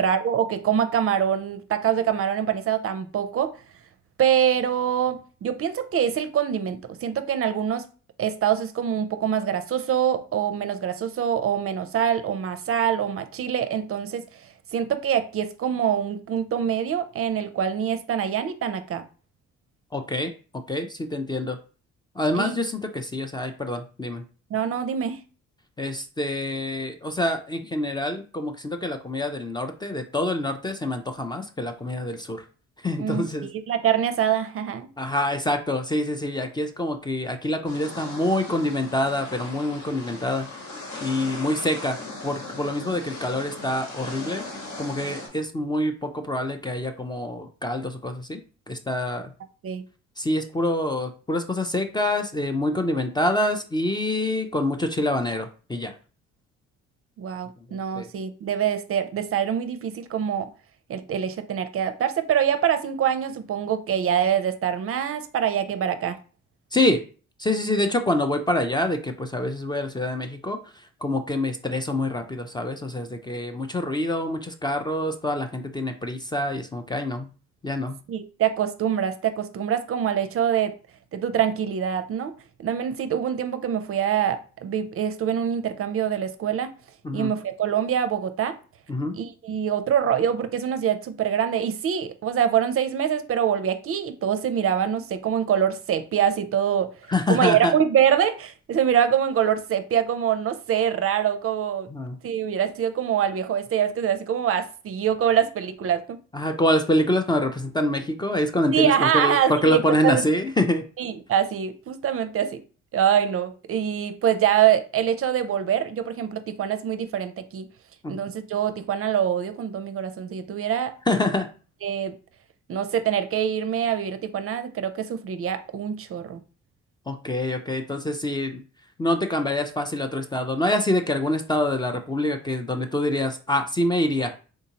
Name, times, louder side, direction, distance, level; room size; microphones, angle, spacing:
voice 1, 0.0-3.5 4.2-7.8 8.2-14.4 14.7-19.1 22.3-22.6 24.5-25.2 33.0-34.9 49.6-49.8 57.2-60.5 60.9-66.2 78.1-80.8 81.1-86.7 87.1-88.6 89.2-96.9 97.3-101.9 102.2-106.2 108.7-110.2 111.0-112.6 112.9-117.7 118.1-120.9 121.8-122.2 122.7-126.4, right 9 dB, 50° right, 0.4 m, -24 dB
voice 2, 19.9-20.3 20.7-21.6 22.2-24.2 25.8-32.4 32.8-33.5 35.0-40.5 41.0-42.0 42.2-44.5 44.8-49.3 50.2-55.9 57.7-58.1 66.7-67.0 67.4-70.6 71.0-77.3 77.6-78.0 87.0-87.3 88.9-89.1 97.1-97.7 101.9-102.2 106.3-110.8 118.0-118.2 121.1-121.5 127.1-128.6 129.0-134.3, left 1 dB, 15° left, 0.4 m, -26 dB
sound 1, 37.7-45.3, left 2 dB, 65° left, 1.4 m, -38 dB
3.6 x 2.6 x 2.8 m
cardioid pair, 90°, 30 cm